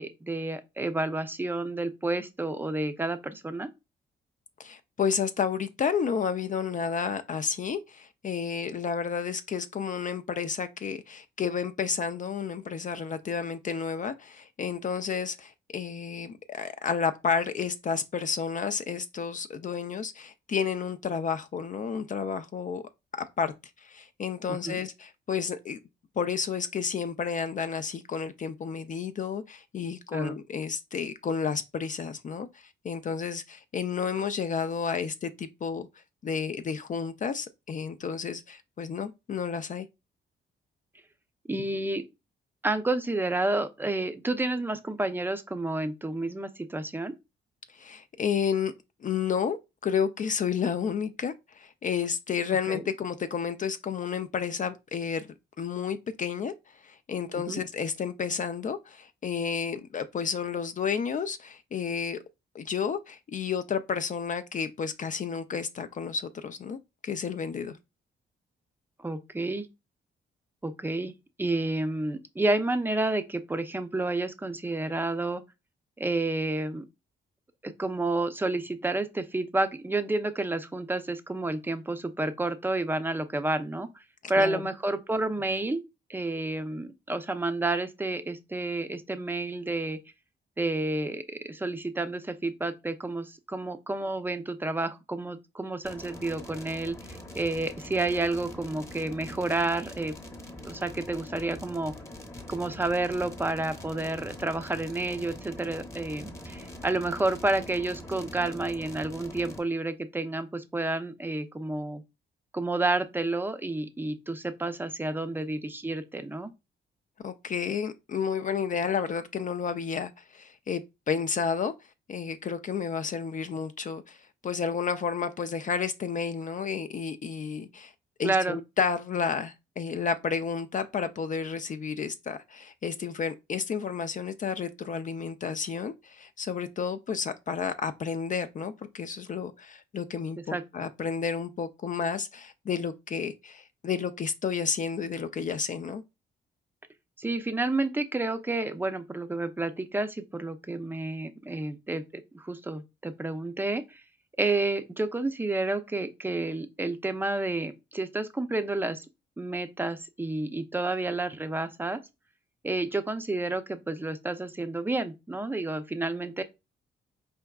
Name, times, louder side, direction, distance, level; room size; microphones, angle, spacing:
voice 1, 0.0-3.7 24.6-24.8 30.1-30.4 41.5-42.0 42.6-47.1 52.7-52.9 57.5-57.6 69.0-69.7 70.6-71.1 71.4-75.4 76.0-76.8 77.6-83.9 84.3-85.8 86.1-90.0 90.6-100.2 100.6-101.9 102.5-112.0 112.5-116.5 128.2-128.6 140.5-140.6 147.2-152.0 152.3-154.0 154.4-159.1 159.4-162.0 162.6-166.4, right 2 dB, 10° right, 0.5 m, -30 dB
voice 2, 4.6-22.8 23.2-23.5 23.8-25.8 26.2-35.9 36.2-39.9 47.7-48.7 49.0-49.6 49.8-55.3 55.6-56.5 56.8-62.2 62.5-67.8 84.4-84.6 117.2-121.7 122.1-124.2 124.4-127.9 128.2-146.0, left 6 dB, 40° left, 0.4 m, -31 dB
sound 1, 95.8-109.6, left 1 dB, 15° left, 0.9 m, -43 dB
4.5 x 3.5 x 2.3 m
cardioid pair, 95°, 20 cm